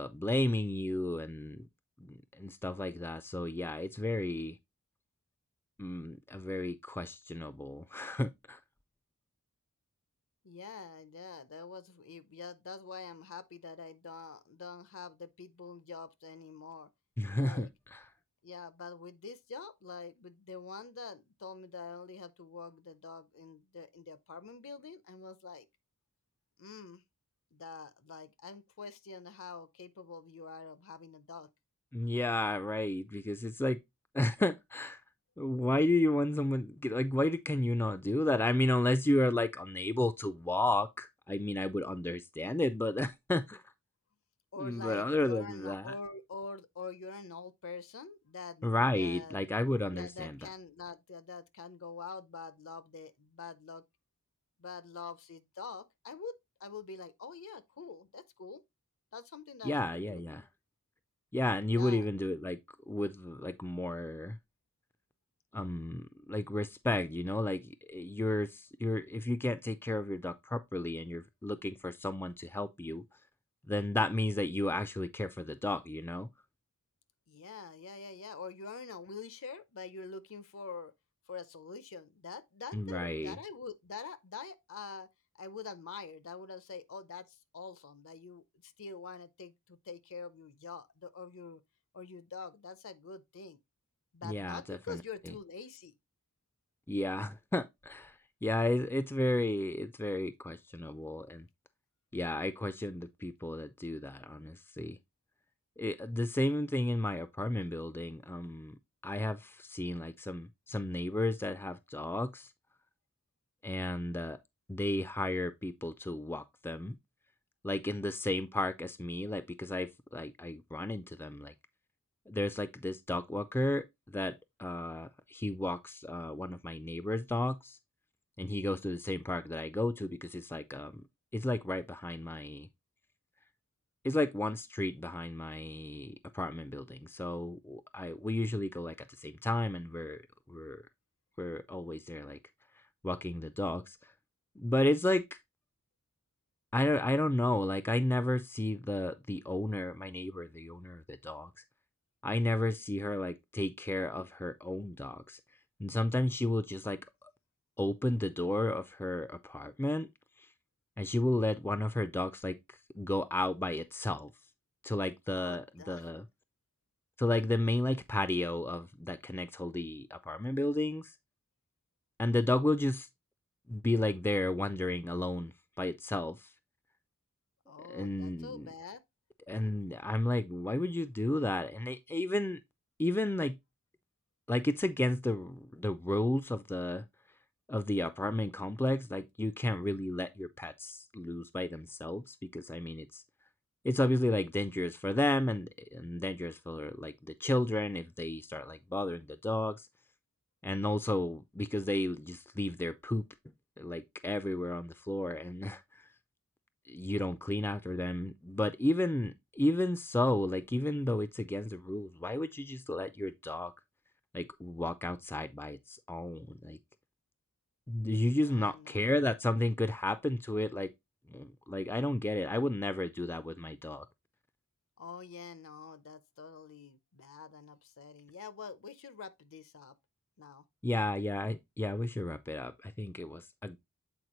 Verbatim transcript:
blaming you and and stuff like that. So yeah, it's very mm, a very questionable. Yeah, yeah, that was if yeah, that's why I'm happy that I don't don't have the people jobs anymore. Like yeah, but with this job, like with the one that told me that I only have to walk the dog in the in the apartment building, I was like, mm, that like I'm questioning how capable you are of having a dog. Yeah, right. Because it's like, why do you want someone like? Why do, can you not do that? I mean, unless you are like unable to walk. I mean, I would understand it, but Or but like other you're than an that, or or or you're an old person that right? that Like I would that that understand that. can that that, that can go out bad love the bad luck bad loves its dog. I would I would be like, oh yeah, cool, that's cool, that's something that I Yeah, could yeah, do. yeah, yeah. And you would Yeah, even do it like with like more um like respect, you know, like you're s- you're if you can't take care of your dog properly and you're looking for someone to help you, then that means that you actually care for the dog, you know. yeah, yeah, yeah, yeah. Or you're in a wheelchair, but you're looking for for a solution. That that that, that Right. I would that I- that uh I would admire. That would I say, oh, that's awesome. That you still want to take to take care of your job of your or your dog. That's a good thing, but Yeah, not because you're definitely. too lazy. Yeah. Yeah, it, it's very it's very questionable. And yeah, I question the people that do that, honestly. It, the same thing in my apartment building. um I have seen like some some neighbors that have dogs, and uh, they hire people to walk them like in the same park as me, like because I've like I run into them. Like there's like this dog walker that uh he walks uh one of my neighbor's dogs, and he goes to the same park that I go to because it's like um it's like right behind my it's like one street behind my apartment building. So I we usually go like at the same time, and we're we're we're always there like walking the dogs. But it's like I don't I don't know. Like I never see the the owner, my neighbor, the owner of the dogs. I never see her like take care of her own dogs. And sometimes she will just like open the door of her apartment, and she will let one of her dogs like go out by itself to like Oh, the damn. the to like the main like patio of that connects all the apartment buildings, and the dog will just be like there wandering alone by itself. Oh, that's so and bad. and I'm like, why would you do that? And it, even even like like it's against the the rules of the of the apartment complex. Like you can't really let your pets loose by themselves, because I mean it's it's obviously like dangerous for them, and, and dangerous for like the children if they start like bothering the dogs, and also because they just leave their poop like everywhere on the floor, and you don't clean after them. But even even so, like even though it's against the rules, why would you just let your dog like walk outside by its own? Like do you just I not care know. that something could happen to it? Like like I don't get it. I would never do that with my dog. Oh yeah, no, that's totally bad and upsetting. Yeah, well, we should wrap this up now. Yeah, yeah, I, yeah, we should wrap it up. I think it was a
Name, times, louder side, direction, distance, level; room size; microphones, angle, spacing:
voice 1, 0.0-1.7 2.0-4.5 5.8-8.6 17.2-18.0 31.9-33.8 34.1-35.0 35.4-43.6 44.6-45.9 48.6-50.4 59.6-60.4 61.3-62.6 62.9-64.4 65.5-73.0 73.7-76.3 82.7-83.3 94.2-95.0 96.9-98.1 98.4-101.5 102.1-105.0 105.8-112.5 113.6-114.4 114.7-117.0 117.6-121.5 122.3-127.8 128.4-131.0 131.3-132.7 134.0-140.2 140.5-140.8 141.4-142.4 143.0-144.0 144.6-145.2 146.7-151.5 152.2-155.4 155.8-157.0 157.8-160.1 161.0-162.6 162.9-164.3 164.8-166.2 167.2-171.1 172.2-173.1 173.7-175.5 175.8-176.5 177.9-178.7 179.5-182.6 183.0-183.6 184.5-187.0 187.7-193.2 193.8-199.9 200.6-203.3 203.8-205.8 206.9-213.7 214.3-216.8 217.9-220.9 221.3-224.1 230.8-233.8, left 1 dB, 10° left, 0.3 m, -33 dB
voice 2, 10.4-16.9 17.3-17.7 18.4-25.7 26.6-27.0 27.5-31.5 44.5-49.4 49.9-53.8 54.6-58.6 59.1-60.2 61.7-62.1 77.3-80.9 81.3-85.1 85.3-91.6 91.9-93.6 94.1-95.9 165.3-166.1 177.7-179.0 218.2-219.2 225.0-229.9 230.4-230.6, left 5 dB, 65° left, 0.6 m, -45 dB
7.9 x 4.5 x 3.0 m
head